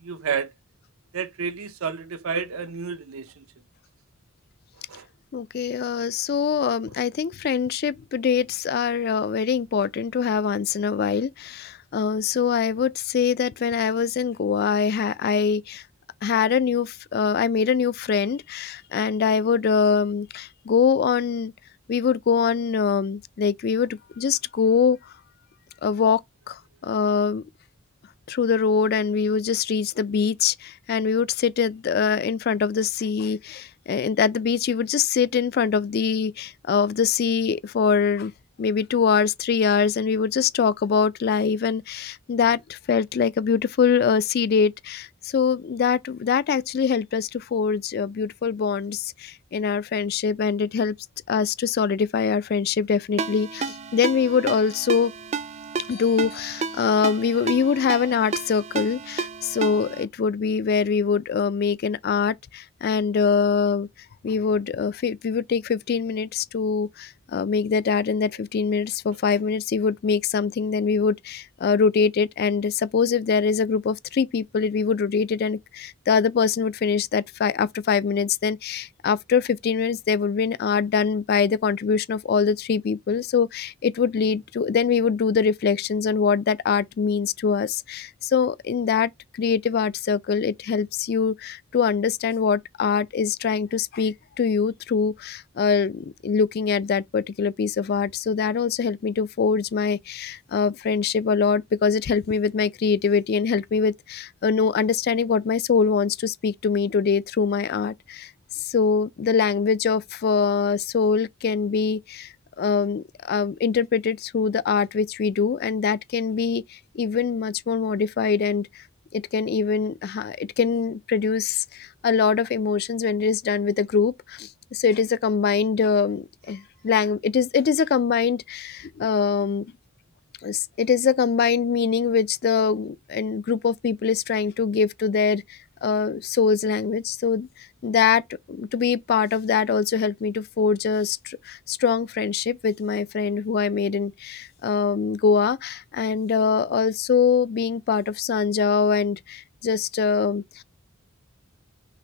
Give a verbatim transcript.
you've had that really solidified a new relationship? Okay, uh, so um, I think friendship dates are uh, very important to have once in a while. Uh, so I would say that when I was in Goa, I ha- I had a new f- uh, I made a new friend, and I would um, go on. We would go on um, like we would just go a walk. Uh, through the road, and we would just reach the beach, and we would sit at the, uh, in front of the sea, and at the beach we would just sit in front of the of the sea for maybe two hours three hours, and we would just talk about life, and that felt like a beautiful uh, sea date. So that that actually helped us to forge uh, beautiful bonds in our friendship, and it helps us to solidify our friendship definitely. Then we would also do um, we, w- we would have an art circle. So it would be where we would uh, make an art, and uh, we would uh, fi- we would take fifteen minutes to uh, make that art. In that fifteen minutes, for five minutes we would make something, then we would uh, rotate it, and suppose if there is a group of three people, we would rotate it, and the other person would finish that fi- after five minutes. Then after fifteen minutes there would be an art done by the contribution of all the three people. So it would lead to, then we would do the reflections on what that art means to us. So in that creative art circle, it helps you to understand what art is trying to speak to you through uh, looking at that particular piece of art. So that also helped me to forge my uh, friendship a lot, because it helped me with my creativity and helped me with uh, know understanding what my soul wants to speak to me today through my art. So the language of uh, soul can be um, um, interpreted through the art which we do, and that can be even much more modified, and it can even ha- it can produce a lot of emotions when it is done with a group. So it is a combined um, language it is it is a combined um, s- it is a combined meaning which the and group of people is trying to give to their uh, soul's language. So that, to be part of that, also helped me to forge a str- strong friendship with my friend who I made in um, Goa. And uh, also being part of Sanjao, and just um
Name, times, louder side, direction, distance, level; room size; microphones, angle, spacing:
voice 1, 0.0-0.5 1.1-3.4 4.9-5.1, right 6 dB, 85° right, 0.6 m, -30 dB
voice 2, 5.3-15.8 16.2-21.5 21.9-25.0 25.8-26.2 26.5-27.4 28.3-38.3 38.6-50.9 51.3-55.1 55.9-63.9 64.2-112.3 112.6-118.8 119.1-129.6 130.4-137.5 137.8-138.2 138.5-150.6, left 6 dB, 50° left, 0.3 m, -23 dB
Ringtone, 53.2-60.0, right 5 dB, 30° right, 0.4 m, -32 dB
5.8 x 2.6 x 3.4 m
head